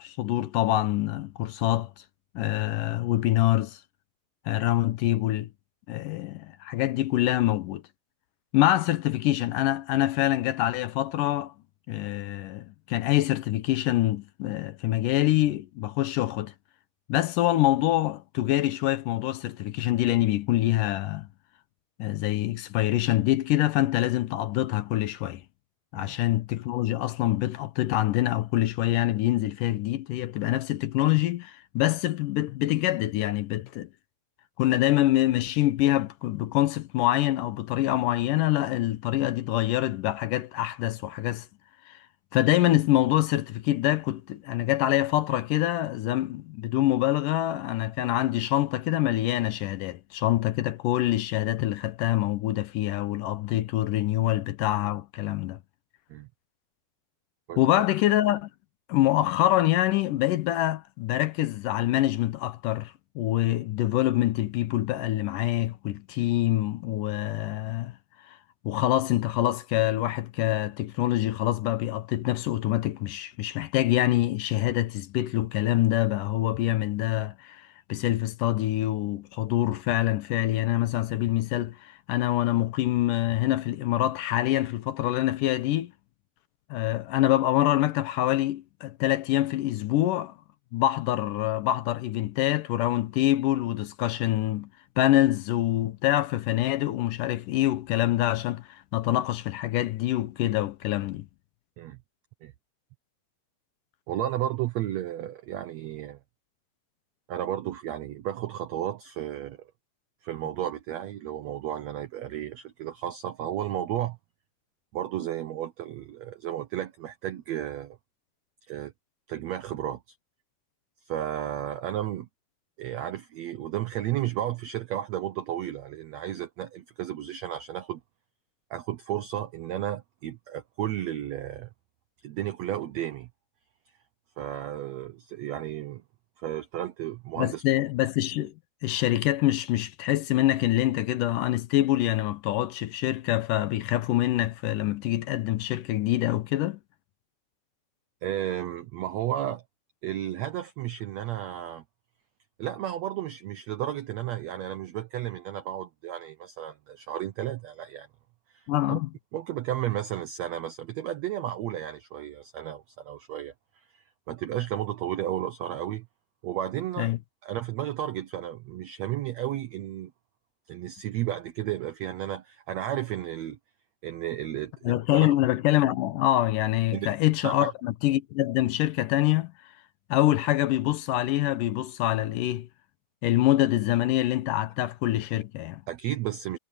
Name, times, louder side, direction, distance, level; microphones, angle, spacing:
voice 1, 0.0-1.9 2.4-3.8 4.5-5.5 5.9-7.8 8.5-11.5 11.9-16.5 17.1-21.3 22.0-25.4 25.9-33.9 34.6-41.5 41.9-42.0 42.3-55.6 57.6-58.5 58.9-67.9 68.2-68.4 68.6-85.9 86.7-90.4 90.7-94.7 95.0-101.3 137.4-138.5 138.8-146.8 158.7-159.1 167.0-167.2 174.8-179.5 180.1-182.7 183.2-185.8, left 15 dB, 75° left, 2.2 m, -25 dB
voice 2, 57.5-57.8 101.8-102.0 102.4-102.5 104.1-106.2 107.3-109.6 110.2-114.2 114.9-118.0 118.7-118.9 119.3-120.0 121.0-122.3 122.8-128.0 128.7-131.7 132.2-133.3 134.4-136.0 136.4-137.6 148.2-149.6 150.0-151.8 152.6-158.1 158.5-159.0 159.3-163.5 164.3-166.1 166.4-167.1 167.4-170.1 170.7-173.6 174.0-175.3 176.9-177.1 177.4-177.7 185.9-186.6, right 12 dB, 85° right, 1.5 m, -33 dB
omnidirectional pair, 4.2 m